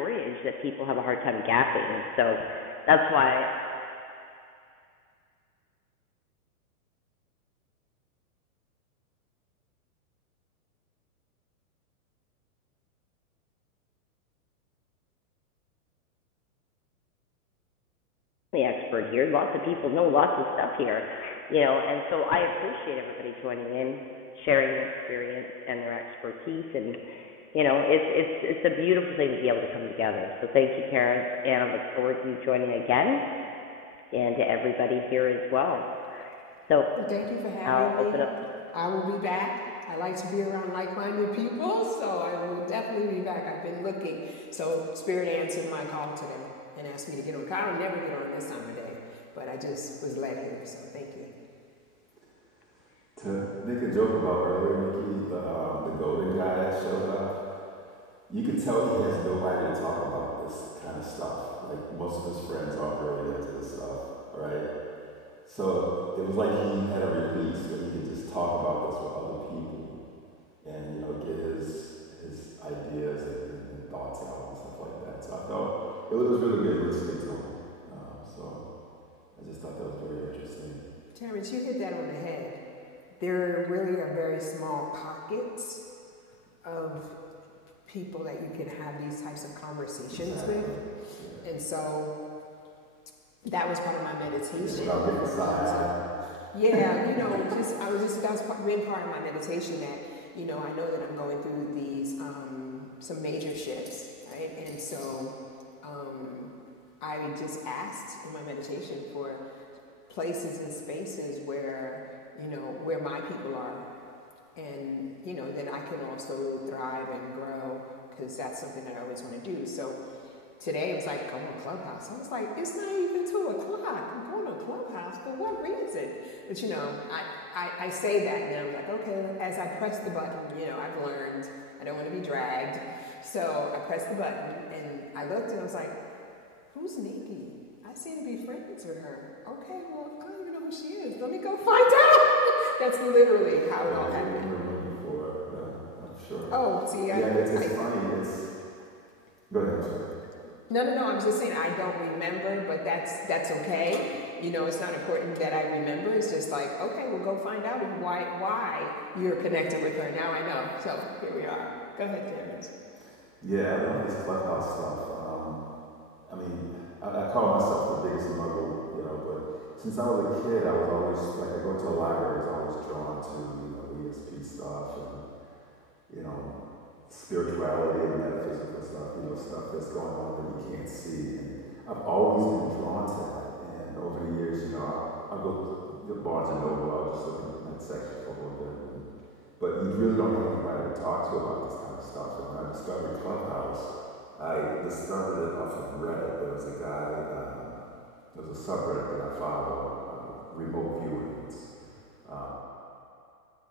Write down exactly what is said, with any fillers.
is that people have a hard time gapping. So that's why the expert here. Lots of people know lots of stuff here, you know, and so I appreciate everybody joining in, sharing their experience and their expertise, and you know, it's it's it's a beautiful thing to be able to come together. So thank you, Karen, and I look forward to you joining again, and to everybody here as well. So thank you for having I'll me. Open up. I will be back. I like to be around like-minded people, so I will definitely be back. I've been looking. So Spirit answered my call today and asked me to get on. I'll never get on this time of day, but I just was led here, so thank you. To make a joke about earlier, Nikki, the, uh, the golden guy that showed up, you can tell he has nobody to talk about this kind of stuff. Like, most of his friends aren't really into this stuff, right? So it was like he had a release where he could just talk about this with other people and, you know, get his, his ideas and, and thoughts out and stuff like that. So I felt it was really good listening to him. Um, so I just thought that was very interesting. Terrence, you hit that on the head. There really are very small pockets of people that you can have these types of conversations with. And so that was part of my meditation. Yeah, you know, just I was just, that was been part of my meditation that, you know, I know that I'm going through these, um, some major shifts, right? And so um, I just asked in my meditation for places and spaces where, you know, where my people are, and, you know, then I can also thrive and grow, because that's something that I always want to do. So today it was like going to Clubhouse. I was like, it's not even two o'clock. I'm going to Clubhouse for what reason? But, you know, I, I, I say that, and I'm like, okay, as I press the button, you know, I've learned I don't want to be dragged. So I pressed the button, and I looked, and I was like, who's Nikki? I seem to be friends with her. Okay, well, I don't even know who she is. Let me go find out. That's literally how it all happened. I'm sure. Oh, see, yeah, I it's, it's funny. It's... Go ahead. Sorry. No, no, no. I'm just saying I don't remember, but that's that's okay. You know, it's not important that I remember. It's just like, okay, we'll go find out why why you're connected with her. Now I know. So here we are. Go ahead, Terrence. Yeah, I love this Clubhouse stuff. Um, I mean. I, I call myself the biggest muggle, you know, but since I was a kid, I was always, like, I go to a library, I was always drawn to, you know, E S P stuff and, you know, spirituality and metaphysical stuff, you know, stuff that's going on that you can't see. And I've always been drawn to that. And over the years, you know, I'll, I'll go to Barnes and Noble, I'll just look in that section for a little bit. And, but you really don't have anybody to talk to about this kind of stuff. And when I discovered Clubhouse, I discovered it off of Reddit. There was a guy, uh, there was a subreddit that I follow, uh, remote viewings. Uh,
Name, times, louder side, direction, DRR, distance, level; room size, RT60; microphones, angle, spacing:
voice 1, 0.0-3.5 18.5-24.0 24.4-27.3 27.5-33.2 34.1-35.8 36.1-36.3 36.7-36.9 37.6-38.3, left 7 dB, 85° left, 5 dB, 0.7 m, -26 dB
voice 2, 37.0-38.2 38.7-46.5 46.8-49.0 49.3-51.3 81.2-82.6 83.2-85.8 86.6-87.1 87.9-90.6 91.0-92.1 93.4-95.8 96.5-105.3 105.8-106.5 107.0-109.4 110.1-112.0 112.4-113.8 114.6-117.8 118.1-120.0 120.6-131.5 131.8-135.9 136.7-137.5 137.8-144.5 146.5-147.3 147.6-147.7 150.7-162.7, left 2 dB, 30° left, 2 dB, 0.8 m, -31 dB
voice 3, 53.2-57.5 58.3-64.7 65.5-69.9 70.6-77.6 77.9-78.6 79.4-80.8 90.1-90.8 91.2-91.5 94.6-96.4 97.3-97.4 97.8-98.0 104.9-105.1 143.8-146.5 147.1-148.5 149.5-150.0 162.9-163.2 163.4-165.6 166.2-175.2 176.1-176.5 177.1-185.0 185.3-185.6 185.8-189.0 189.6-193.9 194.3-197.8 198.3-201.9 202.2-202.5, right 2 dB, ahead, -9 dB, 0.5 m, -31 dB
9.7 x 8.4 x 3.6 m, 2.4 s
hypercardioid pair, 155°, 45 cm